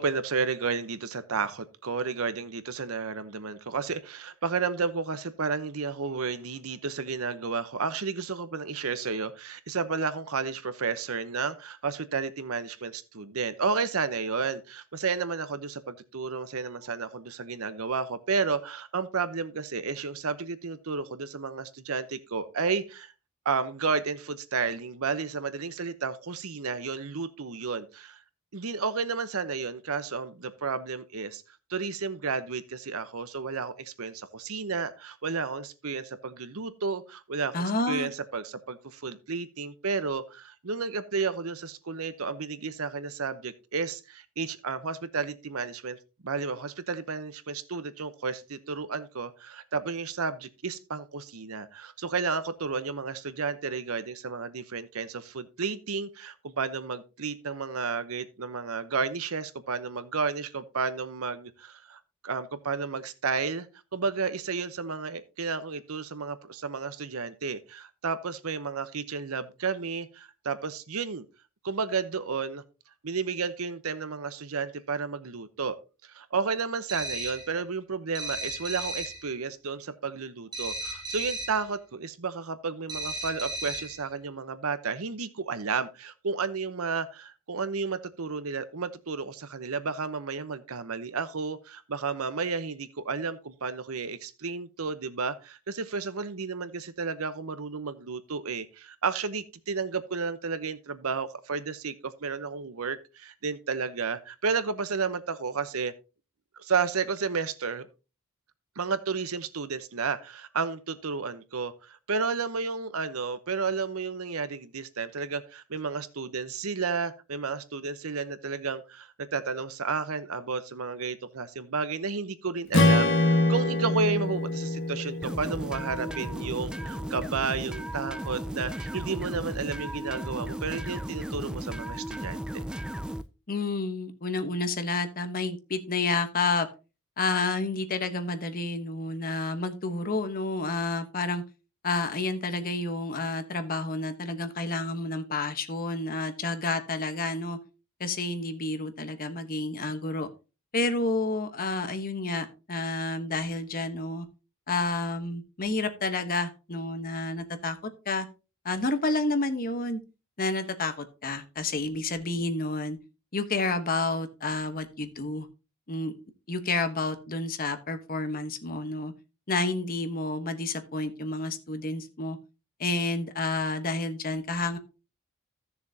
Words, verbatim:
open up sa'yo regarding dito sa takot ko, regarding dito sa nararamdaman ko. Kasi pakiramdam ko kasi parang hindi ako worthy dito sa ginagawa ko. Actually, gusto ko palang i-share sa'yo, isa pala akong college professor ng hospitality management student. Okay sana yon. Masaya naman ako doon sa pagtuturo, masaya naman sana ako doon sa ginagawa ko. Pero ang problem kasi is yung subject na tinuturo ko doon sa mga estudyante ko ay um, garden food styling. Bali, sa madaling salita, kusina yon, luto yon. Hindi okay naman sana yun kaso ang the problem is tourism graduate kasi ako so wala akong experience sa kusina, wala akong experience sa pagluluto, wala akong Ah, experience sa pag sa pagfo-food plating. Pero nung nag-apply ako dun sa school na ito, ang binigay sa'kin na subject is H um, hospitality management. Bale hospitality management student yung course na tinuturuan ko, tapos yung subject is pangkusina. So kailangan ko turuan yung mga estudyante regarding sa mga different kinds of food plating, kung paano mag-plate ng mga gayet ng mga garnishes, kung paano mag-garnish, kung paano mag um, kung paano mag-style. Kumbaga isa 'yun sa mga eh, kailangan kong ituro sa mga pro sa mga estudyante. Tapos may mga kitchen lab kami, tapos 'yun, kumbaga doon binibigyan ko yung time ng mga estudyante para magluto. Okey naman sana 'yun, pero yung problema is wala akong experience doon sa pagluluto. So yung takot ko is baka kapag may mga follow-up questions sa'kin yung mga bata, hindi ko alam kung ano yung ma kung ano yung matuturo nila kung matuturo ko sa kanila. Baka mamaya magkamali ako, baka mamaya hindi ko alam kung paano ko i-explain 'to, 'di ba? Kasi first of all, hindi naman kasi talaga ako marunong magluto, eh. Actually, ki tinanggap ko na lang talaga yung trabaho for the sake of meron akong work din talaga. Pero nagpapasalamat ako kasi sa second semester, mga tourism students na ang tuturuan ko. Pero alam mo yung ano, pero alam mo yung nangyari this time, talagang may mga students sila, may mga students sila na talagang nagtatanong sa akin about sa mga ganitong klaseng bagay na hindi ko rin alam. Kung ikaw kaya yung mapupunta sa sitwasyon ko, paano mo haharapin yung kaba, yung takot na hindi mo naman alam yung ginagawa mo, pero yun yung tinuturo mo sa mga estudyante. hmm, unang-una sa lahat, ah, mahigpit na yakap. Ah, hindi talaga madali 'no, na magturo 'no, ah, parang, ah, ayan talaga yung, ah, trabaho na talagang kailangan mo ng passion at tiyaga talaga 'no, kasi hindi biro talaga maging, ah, guro. Pero, ah, ayun nga, um, dahil diyan 'no, um, mahirap talaga 'no, na natatakot ka. Ah, normal lang naman yun na natatakot ka kasi ibig sabihin nun you care about, ah, what you do. Hmm, you care about dun sa performance mo 'no, na hindi mo ma-disappoint yung mga students mo and, ah, dahil diyan kahang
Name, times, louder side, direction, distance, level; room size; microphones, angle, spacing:
voice 1, 0.0-23.1 23.4-28.2 28.5-31.4 31.7-37.5 37.9-46.0 46.2-63.7 63.9-71.2 71.6-72.6 73.0-75.8 76.1-105.9 106.6-107.9 108.8-132.6, right 5 dB, 75° right, 0.8 m, -32 dB
voice 2, 37.5-38.1 133.5-136.7 137.2-141.4 141.8-147.6 148.0-150.3 150.7-154.3 154.7-157.8 158.1-158.3 158.6-160.0 160.4-163.0 163.3-165.5 165.9-166.1 166.5-169.1 169.5-172.4 172.8-174.8, left 3 dB, 40° left, 1.1 m, -30 dB
sound 1, 76.9-77.5 78.1-79.2 80.5-81.6 82.9-84.0, right 1 dB, 20° right, 2.0 m, -35 dB
Strum, 122.7-127.0, left 2 dB, 55° left, 1.5 m, -25 dB
sound 2, 125.2-133.2, right 1 dB, 5° right, 0.4 m, -35 dB
15.0 x 6.9 x 2.8 m
head